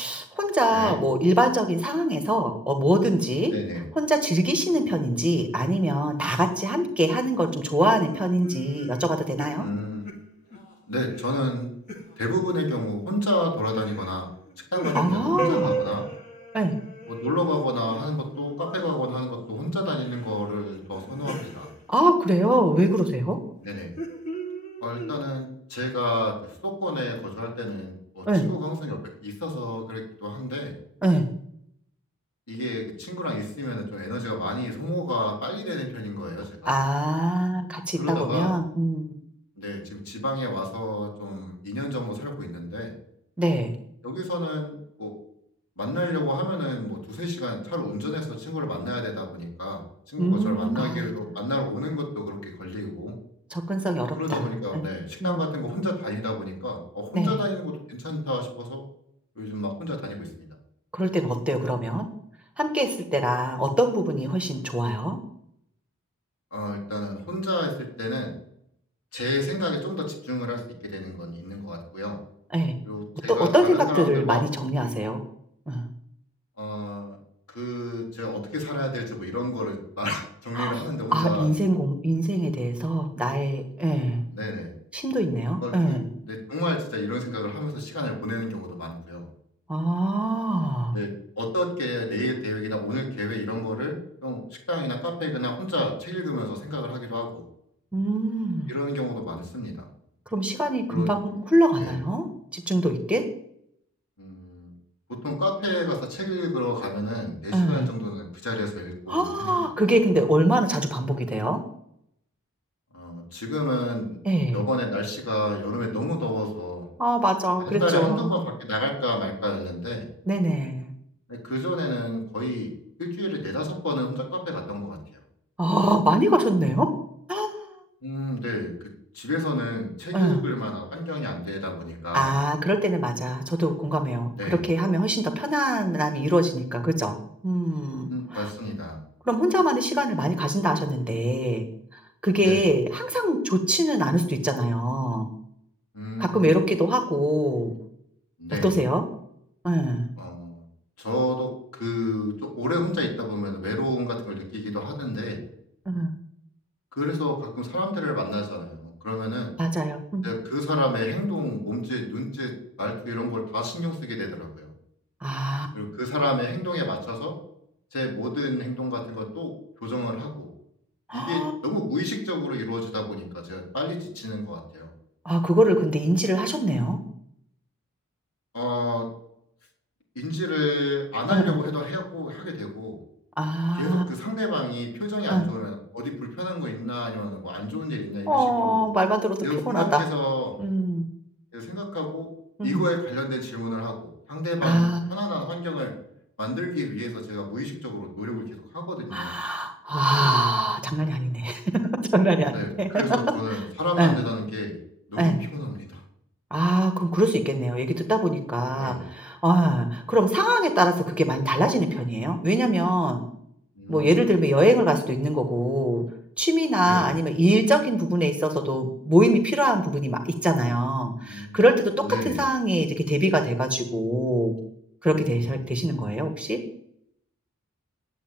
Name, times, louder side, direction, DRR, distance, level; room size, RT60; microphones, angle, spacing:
voice 1, 0.0-3.5 3.9-9.7 14.9-15.7 16.5-16.7 21.9-23.4 28.2-28.5 31.0-31.3 36.6-39.1 43.4-43.7 50.2-51.3 53.5-54.8 55.2-55.4 57.1-57.3 60.9-62.0 62.6-65.2 72.5-72.7 73.3-75.2 75.7-75.9 80.5-80.8 81.1-84.2 84.9-86.1 89.7-90.9 97.9-98.8 100.3-102.3 102.5-103.3 107.5-107.9 109.1-111.6 114.2-114.6 117.0-118.3 120.3-120.9 125.6-126.9 127.3-127.7 130.1-130.4 132.1-137.2 137.4-138.5 139.2-141.6 142.2-145.3 146.2-147.8 148.6-149.0 149.6-150.1 155.8-156.1 159.6-160.3 165.2-165.7 171.1-171.5 175.2-177.0 181.3-181.6 183.4-184.0 185.3-185.5 188.3-190.0 190.6-191.1 192.6-192.8 194.6-195.2 199.1-201.8 202.1-203.2 203.5-203.6 204.0-204.2 205.2-205.4 206.5-213.2 213.9-216.1 216.4-224.5 225.0-226.6, right 1 dB, 5° right, 5 dB, 1.6 m, -23 dB
voice 2, 3.5-3.8 9.6-10.0 10.9-11.7 12.2-14.3 14.7-16.0 17.1-21.7 23.6-23.9 24.8-30.7 32.5-36.8 38.0-38.5 39.6-42.9 44.0-45.1 45.8-53.1 54.1-58.8 59.4-60.5 66.5-68.3 69.1-72.2 72.8-74.4 76.6-77.2 77.5-81.5 84.3-84.7 85.6-86.0 86.2-89.3 90.9-91.1 91.4-94.4 94.7-97.4 98.7-99.7 100.9-101.2 101.8-101.9 104.2-104.7 105.2-109.6 112.9-114.2 114.5-116.9 117.6-120.1 121.3-122.7 123.0-125.2 128.0-128.7 129.1-132.3 134.4-134.6 138.1-139.0 142.3-142.6 145.9-146.5 148.4-148.7 150.2-150.6 151.0-155.4 157.0-159.5 160.2-162.5 162.8-164.7 165.7-167.3 167.9-169.5 169.8-170.5 171.1-174.9 178.5-179.1 180.2-183.0 183.7-188.8 189.4-190.5 191.5-192.3 192.6-195.9 196.4-198.4 198.7-199.3 202.5-204.8 205.1-206.0 208.7-209.0 213.8-214.2 216.8-217.1 221.2-221.6 222.0-222.4 225.1-225.5, left 1 dB, 90° left, 0 dB, 3.8 m, -29 dB
sound 1, 7.8-10.7 11.1-12.2 12.7-13.1 13.7-14.1 14.5-19.6 19.9-20.4 20.8-23.0 23.7-25.1, right 3 dB, 35° left, 2.0 m, -36 dB
10.0 x 8.0 x 9.1 m, 0.70 s
head